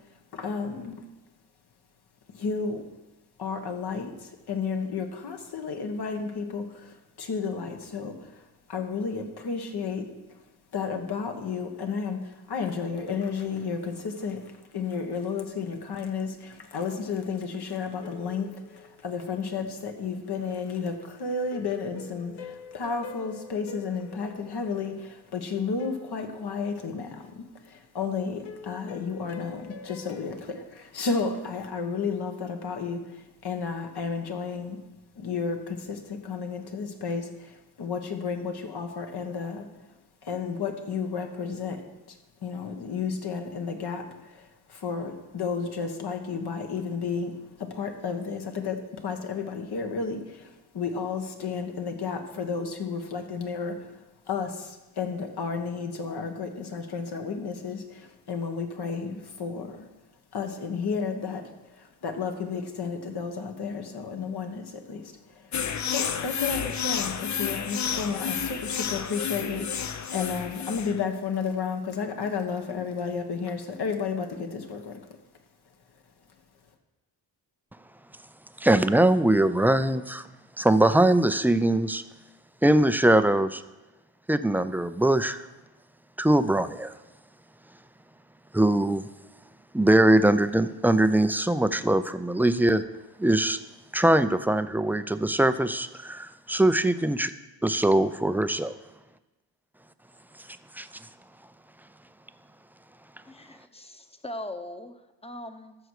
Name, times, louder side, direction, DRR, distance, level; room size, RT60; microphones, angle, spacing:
voice 1, 0.3-1.0 2.3-2.8 3.4-4.1 4.5-6.9 7.2-8.1 8.7-10.1 10.7-14.4 14.7-33.0 33.4-34.8 35.2-37.3 37.8-39.6 40.2-41.8 42.4-44.1 44.7-47.3 47.6-50.5 50.7-53.8 54.3-59.9 60.3-61.4 62.0-65.0 65.9-74.9, left 5 dB, 60° left, 4 dB, 1.5 m, -32 dB
sound 1, 18.0-19.5 21.5-25.2 25.8-27.3 28.5-30.3, left 6 dB, 90° left, 1.0 m, -45 dB
sound 2, 65.5-71.0, left 7 dB, 40° left, 0.7 m, -31 dB
voice 2, 78.6-80.3 80.6-82.0 82.6-83.6 84.3-85.4 86.2-86.9 88.5-89.1 89.7-92.8 93.2-93.6 93.9-97.3 97.6-98.7 100.8-100.9, right 1 dB, 5° right, 11 dB, 0.5 m, -22 dB
voice 3, 103.3-105.7, left 1 dB, 15° left, 8 dB, 1.0 m, -40 dB
14.0 x 6.3 x 4.8 m, 1.1 s
cardioid pair, 65°, 44 cm